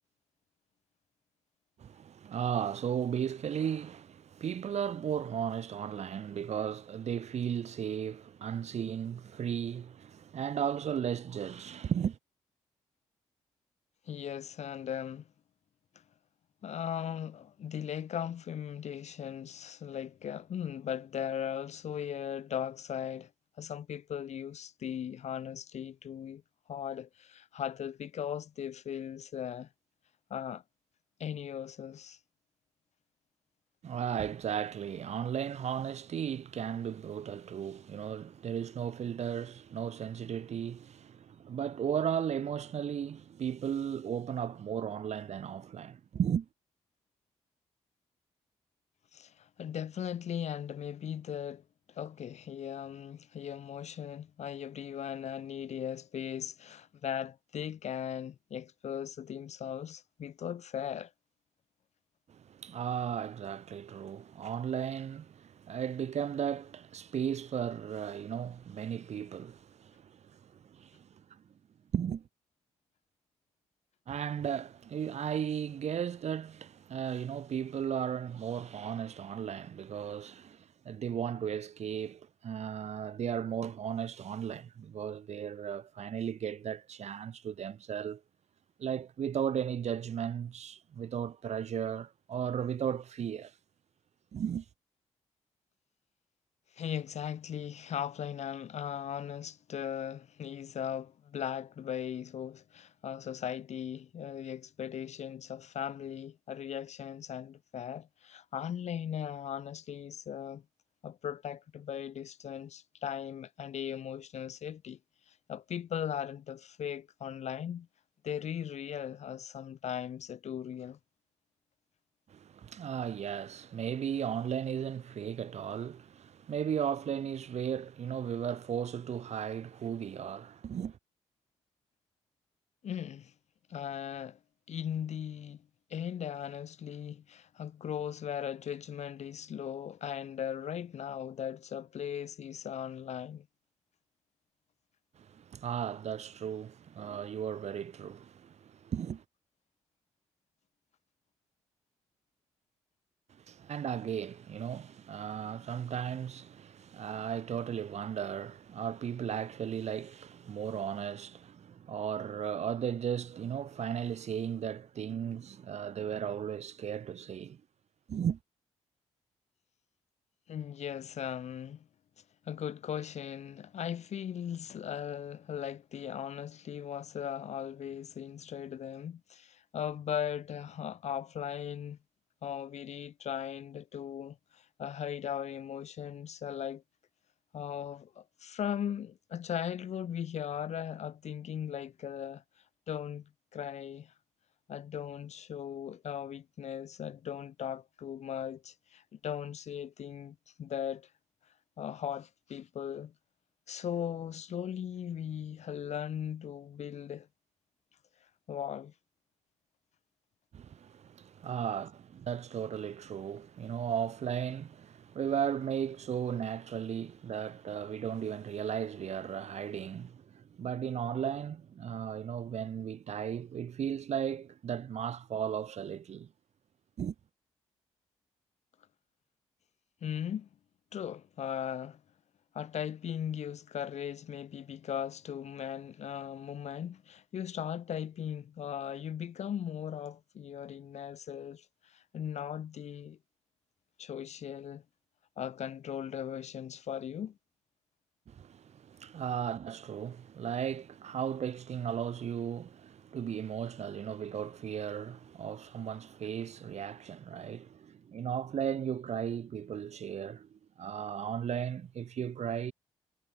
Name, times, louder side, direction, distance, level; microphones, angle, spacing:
voice 1, 1.8-12.2 33.8-46.5 62.3-71.4 71.9-72.3 74.1-88.2 88.8-93.5 94.3-94.6 122.3-131.0 145.2-149.2 153.3-167.6 168.1-168.4 210.5-226.3 227.0-227.1 248.3-262.7, right 8 dB, 70° right, 4.4 m, -35 dB
voice 2, 14.1-15.3 16.6-23.3 23.6-26.4 26.7-29.7 30.3-30.6 31.2-32.2 49.1-61.1 96.7-110.6 111.0-115.0 115.3-117.9 118.2-121.0 132.8-133.3 133.7-134.4 134.7-143.5 170.5-171.9 172.4-182.0 182.4-186.8 187.5-192.4 192.9-194.1 194.7-201.1 201.8-203.1 203.7-207.3 208.5-208.9 230.0-230.5 230.9-232.0 232.5-243.2 244.0-244.8 245.4-247.4, left 9 dB, 70° left, 2.7 m, -38 dB
supercardioid pair, 50°, 12 cm